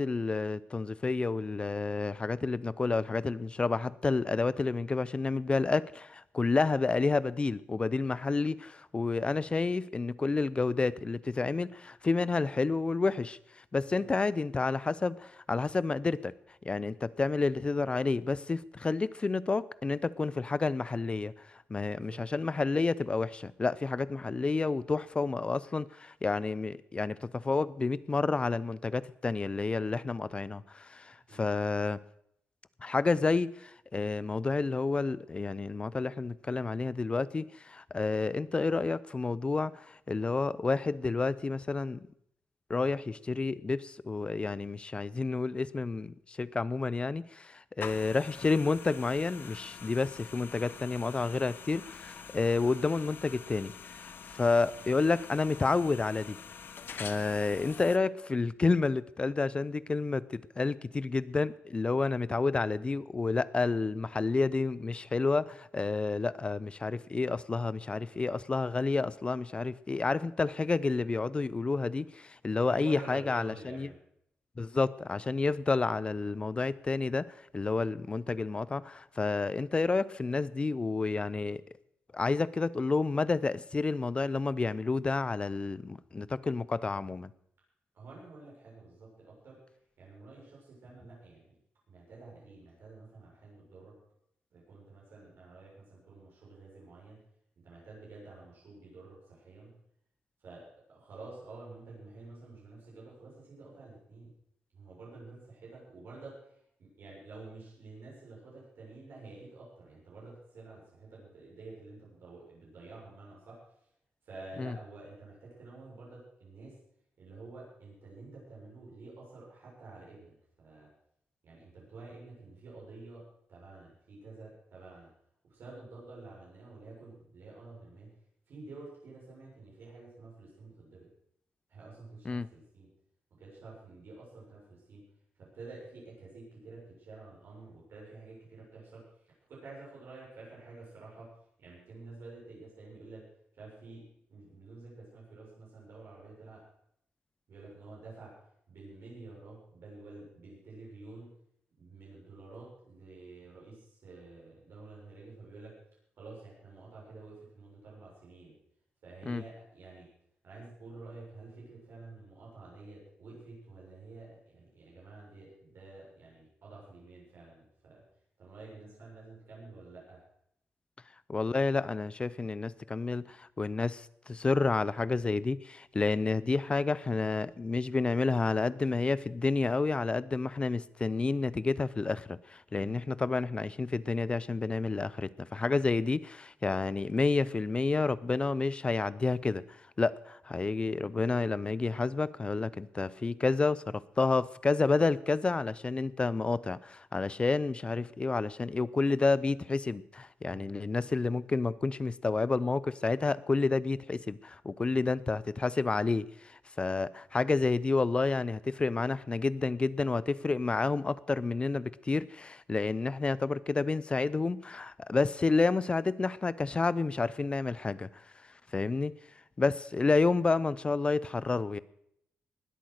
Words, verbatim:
التنظيفية والحاجات اللي بناكلها والحاجات اللي بنشربها، حتى الأدوات اللي بنجيبها عشان نعمل بيها الأكل، كلها بقى ليها بديل وبديل محلي. وأنا شايف إن كل الجودات اللي بتتعمل في منها الحلو والوحش، بس انت عادي، انت على حسب على حسب مقدرتك، يعني انت بتعمل اللي تقدر عليه، بس تخليك في نطاق ان انت تكون في الحاجة المحلية. ما مش عشان محلية تبقى وحشة، لا، في حاجات محلية وتحفة وما اصلا يعني م- يعني بتتفوق بمئة مرة على المنتجات التانية اللي هي اللي احنا مقاطعينها. ف حاجة زي آه، موضوع اللي هو ال- يعني المواضيع اللي احنا بنتكلم عليها دلوقتي. آه، انت ايه رأيك في موضوع اللي هو واحد دلوقتي مثلا رايح يشتري بيبس، ويعني مش عايزين نقول اسم الشركة عموما يعني، آه، رايح يشتري منتج معين، مش دي بس، في منتجات تانية مقاطعة غيرها كتير، آه، وقدامه المنتج التاني، فيقول لك انا متعود على دي. فانت ايه رأيك في الكلمة اللي بتتقال دي؟ عشان دي كلمة بتتقال كتير جدا، اللي هو انا متعود على دي، ولا المحلية دي مش حلوة، آه لا مش عارف ايه اصلها، مش عارف ايه اصلها غالية، اصلها مش عارف ايه، عارف انت الحجج اللي بيقعدوا يقولوها دي، اللي هو اي حاجة علشان ي... بالظبط، عشان يفضل على الموضوع التاني ده اللي هو المنتج المقاطعة. فانت ايه رأيك في الناس دي؟ ويعني عايزك كده تقول لهم مدى تأثير الموضوع اللي هم بيعملوه ده على الم- نطاق المقاطعة عموما. هو انا هقول لك حاجه بالظبط اكتر. يعني من رايي الشخصي فعلا لا، يعني نعتاد على ايه؟ نعتاد مثلا على حاجه بتضرك. اذا كنت مثلا آه، رايك مثلا بتقول مشروب غازي معين، انت معتاد بجد على مشروب بيضرك صحيا، فخلاص اه المنتج المحلي مثلا مش بنفس الجوده، خلاص يا سيدي قطع الاتنين. ما هو برضك ده لصحتك، وبرضك يعني لو مش للناس اللي اخواتك التانيين، لا هي ليك اكتر، يعني انت برضك هتسير على صحتك بت- ديت اللي انت بتضو- بتضيعها بمعنى صح. فلا، امم. هو انت محتاج تنوه برضك الناس، اللي هو انت اللي انت بتعمله ليه اثر حتى على ابنك. ف يعني انت بتوعي ابنك ان في قضية تبعنا، في كذا تبعنا، وبسبب الضجة اللي عملناها وليكن اللي هي اه من مال، في دول كتيرة سمعت ان في حاجة اسمها فلسطين بتتضرب. هي اصلا ما كانتش تعرف امم. فلسطين، ما كانتش تعرف ان دي اصلا بتاع فلسطين. فابتدى في اكاذيب كتيره بتتشال عن الامر، وابتدى في حاجات كتيره بتحصل. فكنت عايز اخد رايك في اخر حاجه الصراحه. يعني كتير من الناس بدات تيأس تاني، يقول لك مش عارف في، بدون ذكر اسماء، في راس مثلا دوله عربيه طلع بيقول لك ان هو دفع بالمليارات بل وبالتريليون من الدولارات لرئيس آه، دولة خارجية، فبيقول لك خلاص احنا المقاطعة كده وقفت لمدة أربع سنين. امم. فهي يعني أنا عايز تقول رأيك، هل فكرة فعلا إن المقاطعة ديت وقفت، ولا هي يعني يا جماعة دي ده يعني أضعف الإيمان فعلا؟ فأنت من رأيك الناس فعلا لازم تكمل ولا لأ؟ والله لا، انا شايف ان الناس تكمل والناس تصر على حاجة زي دي، لان دي حاجة احنا مش بنعملها على قد ما هي في الدنيا قوي، على قد ما احنا مستنيين نتيجتها في الاخرة. لان احنا طبعا احنا عايشين في الدنيا دي عشان بنعمل لاخرتنا، فحاجة زي دي يعني مية في المية ربنا مش هيعديها كده، لا، هيجي ربنا لما يجي يحاسبك هيقولك انت في كذا وصرفتها في كذا بدل كذا علشان انت مقاطع، علشان مش عارف ايه وعلشان ايه، وكل ده بيتحسب. يعني الناس اللي ممكن ما تكونش مستوعبة الموقف ساعتها، كل ده بيتحسب وكل ده انت هتتحاسب عليه. فحاجة زي دي والله يعني هتفرق معانا احنا جدا جدا، وهتفرق معاهم اكتر مننا بكتير، لان احنا يعتبر كده بنساعدهم، بس اللي هي مساعدتنا احنا كشعب مش عارفين نعمل حاجة، فاهمني؟ بس الى يوم بقى ما ان شاء الله يتحرروا يعني.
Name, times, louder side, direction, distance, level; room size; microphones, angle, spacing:
voice 1, 0.0-13.4 13.7-16.3 16.6-21.3 21.7-32.0 32.8-42.0 42.7-56.4 57.0-73.9 74.6-81.6 82.1-87.3 114.6-114.7 132.3-132.5 159.2-159.4 171.3-189.6 190.0-218.1 218.7-219.1 219.6-221.8, left 3 dB, 30° left, 0.5 m, -30 dB
voice 2, 21.9-22.2 31.3-31.4 72.5-74.0 87.9-89.6 90.0-91.4 91.9-94.0 94.5-97.2 97.6-99.8 100.4-104.3 104.7-113.9 114.2-116.8 117.2-120.9 121.4-125.1 125.5-128.2 128.5-131.1 131.7-132.9 133.4-135.0 135.4-143.3 143.5-146.6 147.5-148.4 148.7-151.3 151.8-155.8 156.2-158.5 159.0-160.1 160.4-168.0 168.4-170.2 182.7-182.9 200.4-200.7 204.9-205.1 218.7-219.0, right 3 dB, 75° right, 6.9 m, -50 dB
sound 1, 47.8-58.0, left 7 dB, 60° left, 0.8 m, -46 dB
20.0 x 8.4 x 6.5 m
wide cardioid pair, 125°, 4 cm